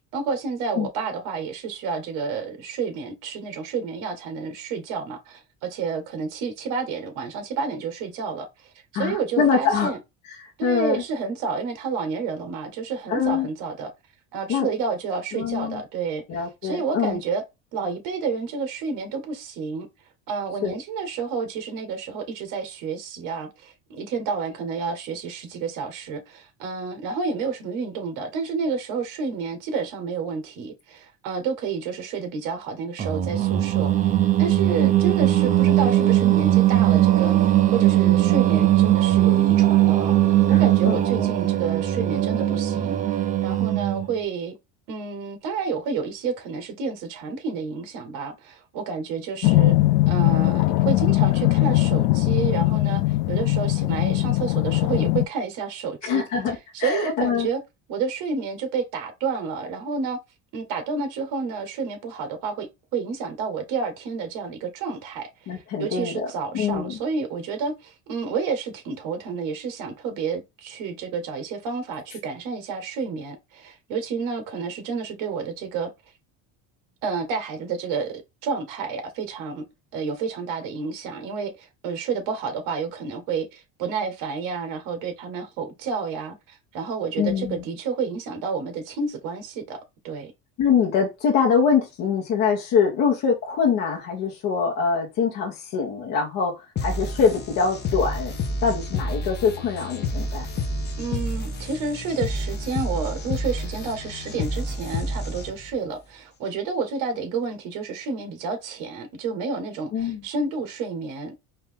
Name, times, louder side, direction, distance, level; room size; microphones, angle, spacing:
voice 1, 0.1-10.0 10.6-13.9 14.3-16.2 16.6-17.4 17.7-19.9 20.3-33.9 34.4-40.2 40.5-44.6 44.9-49.8 50.1-56.2 56.7-57.6 57.9-60.2 60.5-75.9 77.0-79.6 79.9-89.8 90.0-90.3 101.0-111.4, right 5 dB, 60° right, 1.5 m, -30 dB
voice 2, 8.9-9.9 10.4-11.0 13.1-13.5 14.5-14.7 15.3-15.8 16.3-17.2 20.6-20.7 40.5-41.0 56.0-57.5 65.5-66.3 66.5-67.0 87.2-87.6 90.6-98.3 98.6-100.5 109.9-110.2, left 6 dB, 45° left, 1.2 m, -24 dB
Singing, 33.0-44.1, right 13 dB, 20° right, 0.4 m, -19 dB
sound 1, 49.4-55.2, left 19 dB, 80° left, 0.5 m, -20 dB
sound 2, 96.7-105.7, left 1 dB, 25° left, 0.9 m, -30 dB
4.4 x 2.8 x 3.5 m
cardioid pair, 165°, 37 cm